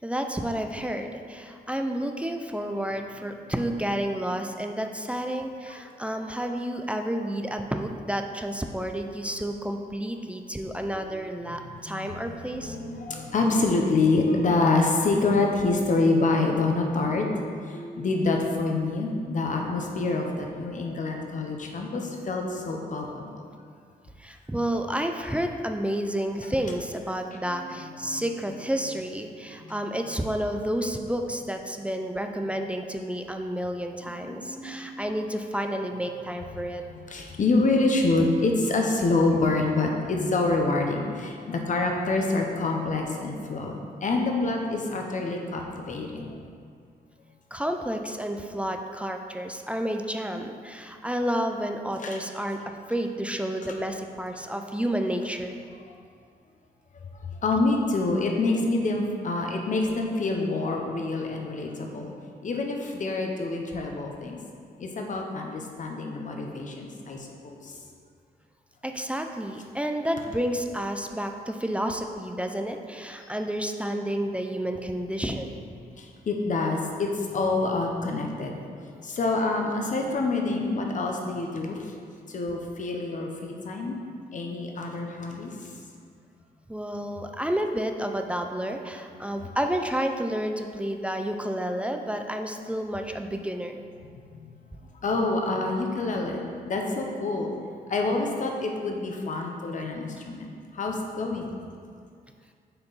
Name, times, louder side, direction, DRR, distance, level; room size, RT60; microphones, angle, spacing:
voice 1, 0.0-12.8 24.2-36.8 47.5-52.6 52.9-55.6 68.8-75.6 86.7-93.8, equal, 5° right, 4 dB, 0.4 m, -30 dB
voice 2, 11.5-12.2 12.5-23.4 27.5-27.7 28.1-28.3 29.6-29.7 34.2-34.9 36.9-46.3 52.0-52.2 57.4-62.1 62.4-64.4 64.8-67.2 67.4-67.7 76.0-78.6 79.0-81.8 82.3-84.0 84.3-85.5 95.0-97.5 97.9-100.5 100.7-101.5, left 3 dB, 50° left, 2 dB, 0.8 m, -27 dB
6.7 x 4.5 x 4.0 m, 2.2 s
cardioid pair, 110°, 17 cm